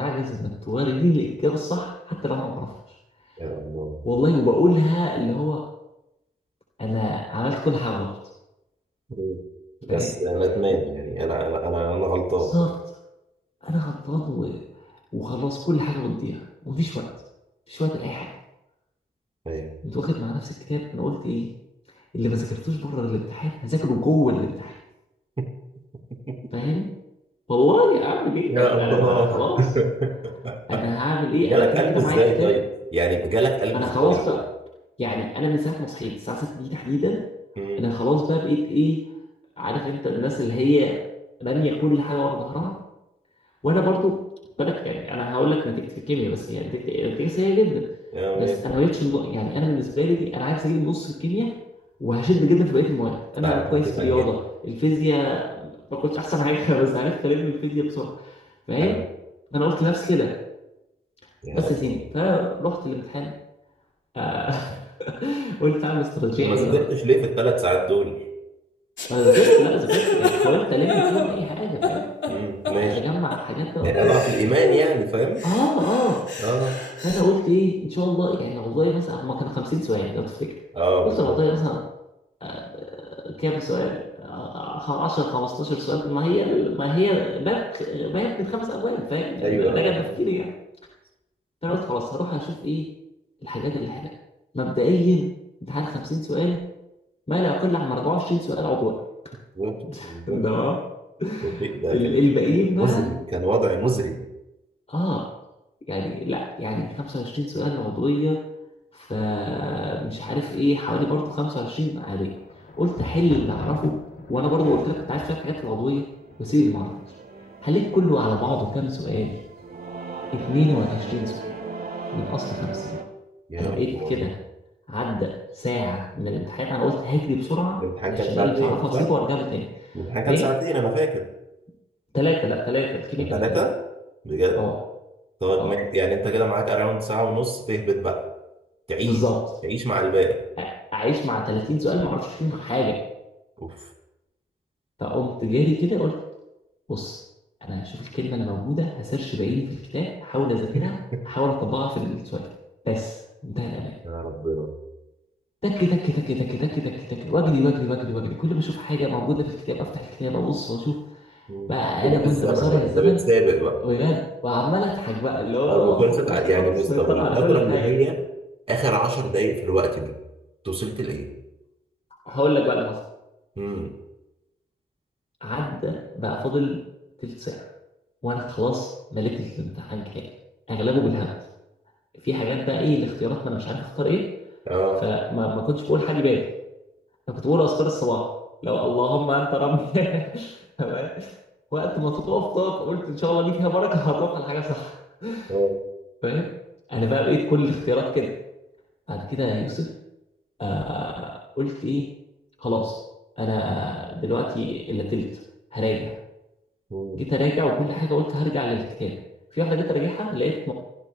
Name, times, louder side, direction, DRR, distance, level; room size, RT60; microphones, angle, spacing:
voice 1, 0.0-3.0 4.0-5.6 6.8-8.2 9.9-10.1 12.4-12.7 13.6-14.6 15.1-17.1 17.7-18.3 19.8-21.5 22.1-24.8 26.5-26.9 27.5-29.7 30.7-32.5 33.7-34.4 35.0-37.2 37.8-39.0 39.6-41.0 41.4-42.8 43.6-44.2 44.6-47.9 48.3-51.6 52.0-58.4 58.7-59.0 59.5-60.4 61.5-63.3 64.1-66.8 69.1-72.1 72.8-74.1 75.4-76.3 77.0-80.6 81.0-81.8 82.4-90.5 91.6-92.9 93.4-94.1 94.5-95.3 95.6-96.7 97.3-99.3 99.9-100.8 101.2-103.1 104.9-105.3 105.9-108.4 108.9-112.3 112.8-114.0 114.3-116.1 116.4-117.1 117.6-119.4 120.3-121.5 122.1-123.0 123.6-124.4 124.9-130.5 132.1-133.6 134.6-134.8 135.6-135.8 139.0-139.4 140.6-143.0 145.0-146.2 146.9-147.2 147.6-152.5 152.8-154.0 155.6-163.2 163.8-167.9 172.3-173.0 175.4-176.8 177.2-177.6 178.2-180.3 180.7-181.3 182.2-184.3 185.0-186.5 187.3-188.3 188.6-191.3 191.7-194.9 195.2-195.5 196.2-196.5 196.9-198.3 199.1-199.9 200.6-202.1 202.6-203.0 203.4-205.4 205.7-206.1 207.1-209.2 209.5-210.7, left 1 dB, 35° left, 1 dB, 2.8 m, -24 dB
voice 2, 3.4-4.0 9.1-9.4 9.9-12.5 19.5-19.7 25.4-25.5 26.3-26.4 27.9-30.9 31.4-34.4 37.6-37.9 48.1-48.6 53.4-54.3 58.8-59.0 61.4-62.0 66.4-68.2 72.3-73.0 73.8-75.4 76.4-76.8 80.7-81.4 89.4-90.2 99.6-99.8 100.0-100.4 101.4-102.1 102.5-104.2 116.6-116.8 123.5-124.2 127.8-129.1 129.9-131.3 133.2-133.7 134.2-134.6 135.4-138.2 138.9-139.2 139.6-140.4 143.6-143.7 150.7-150.9 151.1-151.2 154.0-154.7 161.5-161.8 162.0-163.8 165.7-168.2 168.7-170.1 170.6-171.3 173.6-173.9 184.7-185.0 195.5-195.8 206.9-207.2, right 2 dB, 35° right, 1 dB, 4.2 m, -23 dB
sound 1, 69.0-71.5 71.8-72.4 72.6-72.7 73.3-73.4 73.9-74.9 75.3-77.2, left 1 dB, 85° left, 2.5 m, -22 dB
Thunder, 112.1-117.1 117.8-118.3 118.6-118.7, left 2 dB, 65° left, 2.7 m, -36 dB
sound 2, 114.6-114.8 116.0-123.0, right 3 dB, 55° right, 2.5 m, -36 dB
29.0 x 16.0 x 2.3 m, 0.92 s
cardioid pair, 50°, 18 cm